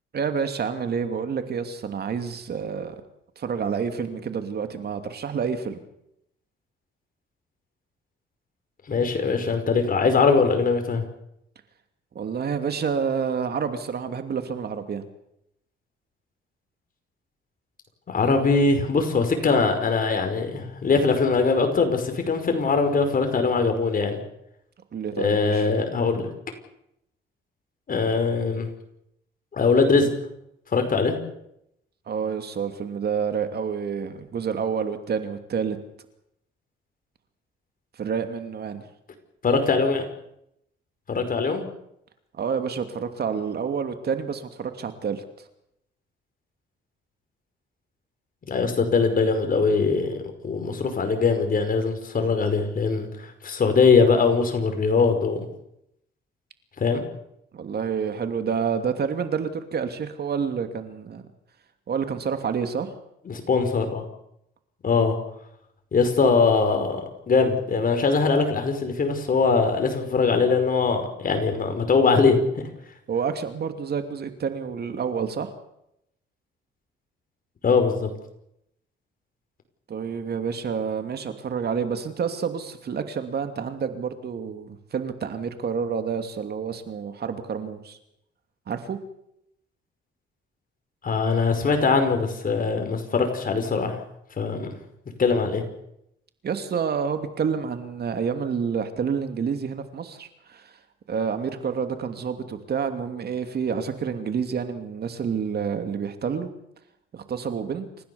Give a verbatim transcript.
يا باشا عامل ايه؟ بقول لك ايه، اصلا انا عايز آه، اتفرج على اي فيلم كده دلوقتي. ما ترشح لي اي فيلم. ماشي يا باشا، انت ليك عايز عربي ولا اجنبي؟ طيب. والله يا باشا، عربي الصراحه، بحب الافلام العربيه. عربي، بص هو سكه، انا انا يعني ليا في الافلام الاجنبي اكتر، بس في كام فيلم عربي كده اتفرجت عليهم عجبوني يعني. قول لي طيب ماشي. أه هقول لك. أه اولاد رزق، اتفرجت عليه. اه يس، هو الفيلم ده رايق قوي. الجزء الاول والتاني والتالت في الرايق منه يعني. اتفرجت عليهم يعني. اتفرجت عليهم. اه يا باشا، اتفرجت على الاول والتاني بس ما اتفرجتش على التالت. لا يا اسطى، التالت ده جامد قوي ومصروف عليه جامد، يعني لازم تتفرج عليه لان في السعوديه بقى وموسم الرياض و- فاهم. والله حلو. ده ده تقريبا ده اللي تركي آل الشيخ هو اللي كان هو اللي كان صرف عليه، صح؟ سبونسر اه. اه يا اسطى، جامد يعني. انا مش عايز احرق لك الاحداث اللي فيه، بس هو لازم تتفرج عليه لان هو يعني م- متعوب عليه. هو اكشن برضه زي الجزء التاني والاول، صح؟ اه بالظبط. طيب يا باشا ماشي، هتفرج عليه. بس انت اصلا بص، في الاكشن بقى انت عندك برضو فيلم بتاع امير كرارة ده اصلا اللي هو اسمه حرب كرموز، عارفه؟ آه، انا سمعت عنه بس آه، ما اتفرجتش عليه صراحه، فنتكلم عن ايه؟ يسا هو بيتكلم عن ايام الاحتلال الانجليزي هنا في مصر. آه، امير كرارة ده كان ضابط وبتاع. المهم ايه، في عساكر انجليزي يعني من الناس ال- اللي بيحتلوا اغتصبوا بنت.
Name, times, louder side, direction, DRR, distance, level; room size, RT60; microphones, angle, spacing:
voice 1, 0.1-2.9 3.4-5.8 12.1-15.1 24.9-25.6 32.1-35.8 38.0-38.8 42.3-45.2 57.5-61.3 61.9-62.9 73.1-75.5 79.9-88.0 88.7-89.0 96.4-100.8 101.1-106.5 107.1-107.9, right 6 dB, 55° right, 8 dB, 2.7 m, -28 dB
voice 2, 8.9-11.0 18.1-24.2 25.2-26.3 27.9-28.7 29.5-30.1 30.7-31.2 39.4-40.1 41.1-41.6 48.5-55.5 56.8-57.0 63.3-64.0 64.8-65.2 65.9-67.0 67.3-72.6 77.6-78.1 91.0-94.0 94.4-94.7 95.2-95.6, left 4 dB, 45° left, 6 dB, 5.3 m, -22 dB
29.0 x 15.5 x 7.1 m, 0.78 s
cardioid pair, 90°, 20 cm